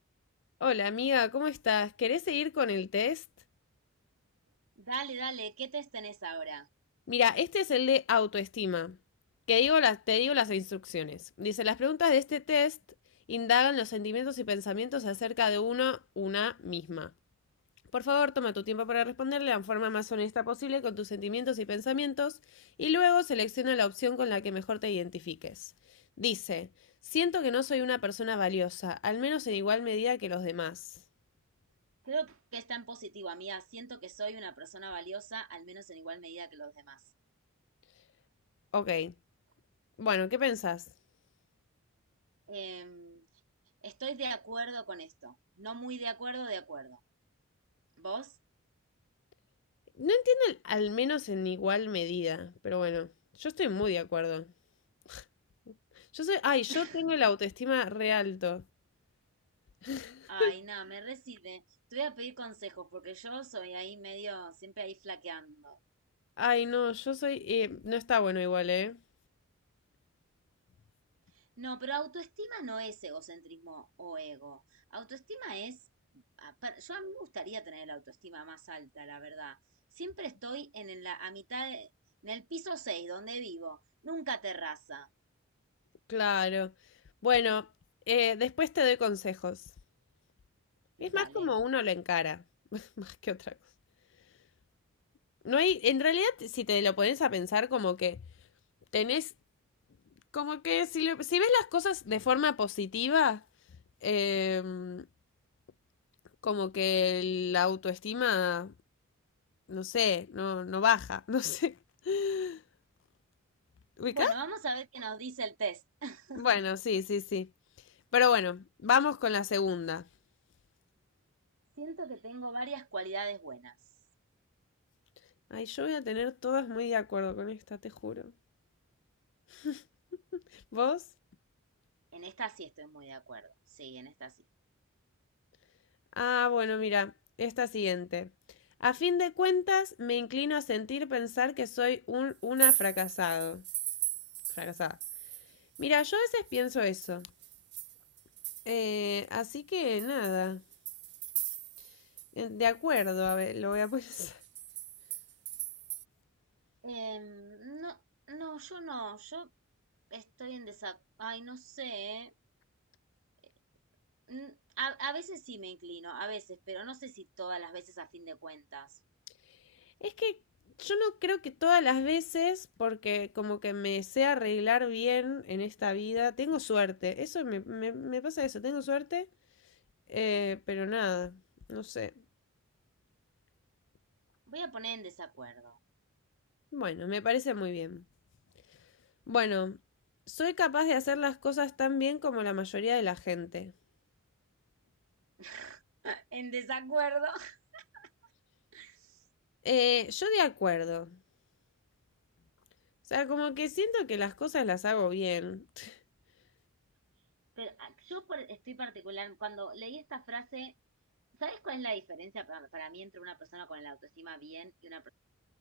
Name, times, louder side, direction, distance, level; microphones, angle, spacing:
voice 1, 0.6-3.2 7.1-9.0 9.5-12.8 13.3-17.1 17.9-22.3 22.8-25.6 26.2-26.7 27.1-30.8 38.7-39.1 40.0-40.8 50.0-53.1 53.4-54.5 55.1-55.2 56.1-58.6 59.8-60.5 66.4-69.0 86.1-86.7 87.2-87.7 88.1-89.6 91.0-92.4 92.7-93.5 95.4-98.2 98.9-99.3 100.3-103.4 104.0-105.1 106.4-108.7 109.7-111.7 112.1-112.6 114.0-114.3 116.4-117.5 118.1-120.0 125.5-128.3 129.5-129.8 130.3-130.4 130.7-131.0 136.2-137.1 137.4-138.3 138.8-143.6 144.6-145.0 145.8-147.3 148.7-150.6 152.4-154.4 170.0-170.4 170.8-179.3 180.1-181.4 181.7-182.1 186.7-188.0 189.3-189.8 190.3-193.7 199.6-201.2 203.1-205.9, left 7 dB, 55° left, 0.4 m, -29 dB
voice 2, 4.8-6.7 32.0-37.0 42.5-43.2 43.8-47.0 48.0-48.3 56.7-57.0 60.3-61.6 61.9-65.8 71.6-74.6 74.9-75.8 76.1-79.6 80.0-81.9 82.2-85.1 91.0-91.5 114.1-116.5 121.8-123.8 132.1-134.3 156.8-158.0 158.3-159.5 160.1-162.3 164.3-168.9 184.5-185.8 195.4-198.1 198.7-199.0 207.6-210.7 211.4-215.1, right 4 dB, 75° right, 2.0 m, -40 dB
sound 1, 142.4-145.5 145.8-149.0 149.4-149.5 150.0-151.9 152.2-152.3 152.6-156.0, right 15 dB, 50° right, 1.3 m, -36 dB
head